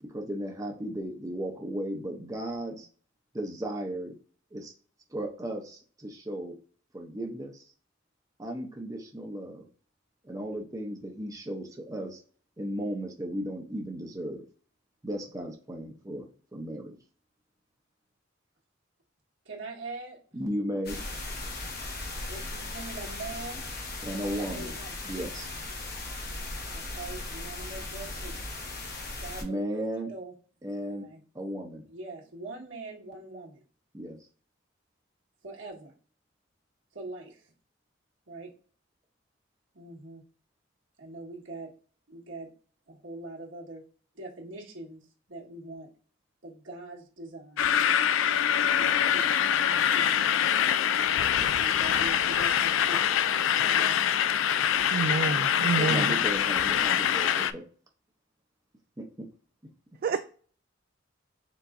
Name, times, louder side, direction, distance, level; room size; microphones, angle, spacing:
voice 1, 0.0-2.9 3.3-4.1 4.5-4.7 5.1-6.5 6.9-7.7 8.4-9.7 10.2-12.2 12.6-14.4 15.0-16.9 20.3-21.0 24.0-24.7 25.0-25.5 29.4-30.1 30.6-31.1 31.3-31.8 33.9-34.2 51.4-51.5 55.8-57.6 59.0-59.3, right 1 dB, 20° right, 0.7 m, -35 dB
voice 2, 19.4-20.2 22.3-23.7 24.3-24.9 26.7-28.5 29.2-29.8 30.1-30.3 30.6-31.2 31.9-33.6 35.4-35.9 36.9-37.5 38.3-38.5 39.7-40.2 41.0-41.7 42.1-42.5 42.9-43.8 44.1-45.9 46.4-47.7 48.8-49.4 49.6-50.6 51.5-53.3 53.6-54.0, right 2 dB, 75° right, 1.7 m, -43 dB
sound 1, 20.9-29.4, left 2 dB, 55° left, 1.1 m, -37 dB
sound 2, 47.6-57.5, left 9 dB, 80° left, 0.3 m, -24 dB
voice 3, 54.9-56.1 60.0-60.2, right 5 dB, 50° right, 0.3 m, -28 dB
4.6 x 3.9 x 2.6 m
head